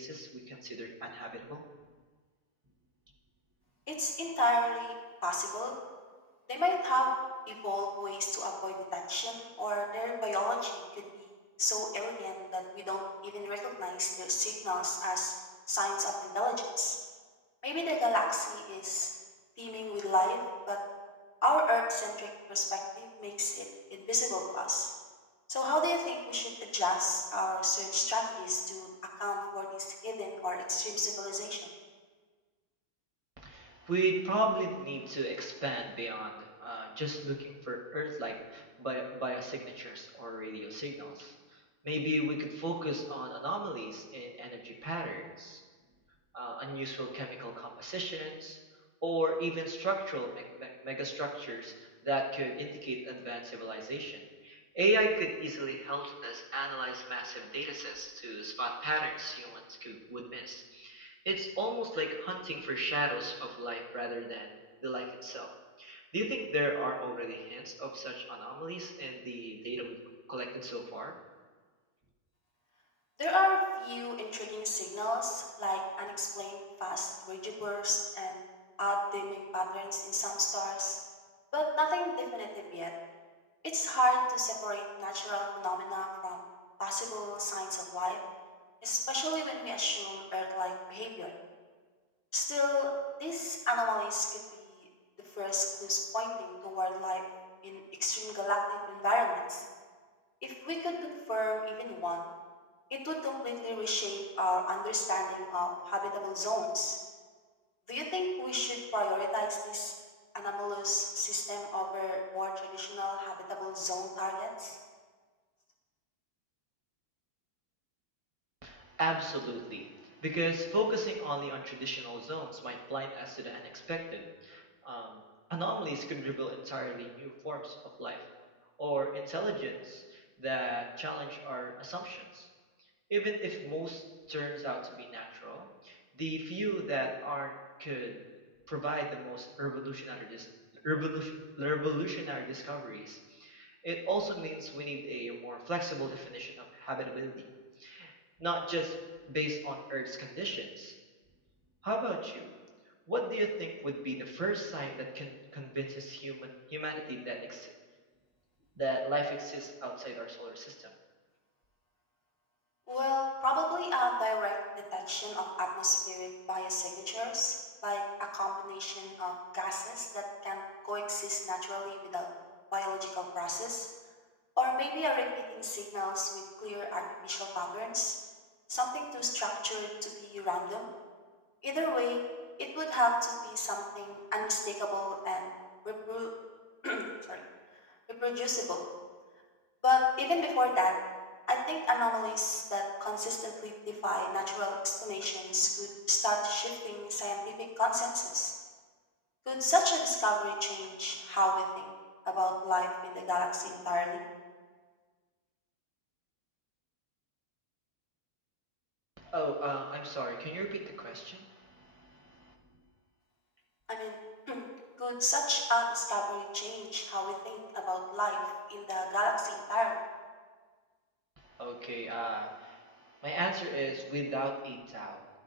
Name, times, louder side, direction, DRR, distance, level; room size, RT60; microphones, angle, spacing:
voice 1, 0.0-1.6 33.4-45.6 46.3-48.6 49.0-64.6 64.8-65.5 65.8-70.0 70.3-71.2 118.6-125.2 125.5-128.2 128.8-132.5 133.1-138.2 138.7-140.5 140.8-147.4 147.8-148.1 148.4-149.0 149.3-150.9 151.8-152.5 153.1-157.7 158.8-160.9 209.2-212.5 221.4-225.2, right 1 dB, 25° right, -1 dB, 0.9 m, -36 dB
voice 2, 3.9-4.9 5.2-5.8 6.5-7.1 7.5-11.3 11.6-15.3 15.7-16.9 17.6-19.1 19.6-20.4 20.7-20.8 21.4-24.9 25.5-28.9 29.2-31.6 73.2-78.4 78.8-81.0 81.5-82.9 83.7-86.4 86.8-88.2 88.8-91.3 92.3-92.9 93.2-94.8 95.3-97.2 97.6-99.6 100.4-102.3 102.9-107.0 107.9-109.9 110.3-114.8 162.9-164.6 164.9-167.6 167.8-172.3 172.7-173.9 174.6-178.1 178.7-180.8 181.6-182.2 182.7-185.5 185.8-186.3 186.8-187.4 188.2-188.8 189.8-190.9 191.5-197.4 197.8-198.5 199.5-201.9 202.2-204.2 213.9-214.2 214.5-214.7 215.0-218.4 218.7-220.0, left 1 dB, 40° left, -1 dB, 1.4 m, -32 dB
11.5 x 11.5 x 2.5 m, 1.4 s
omnidirectional pair, 1.6 m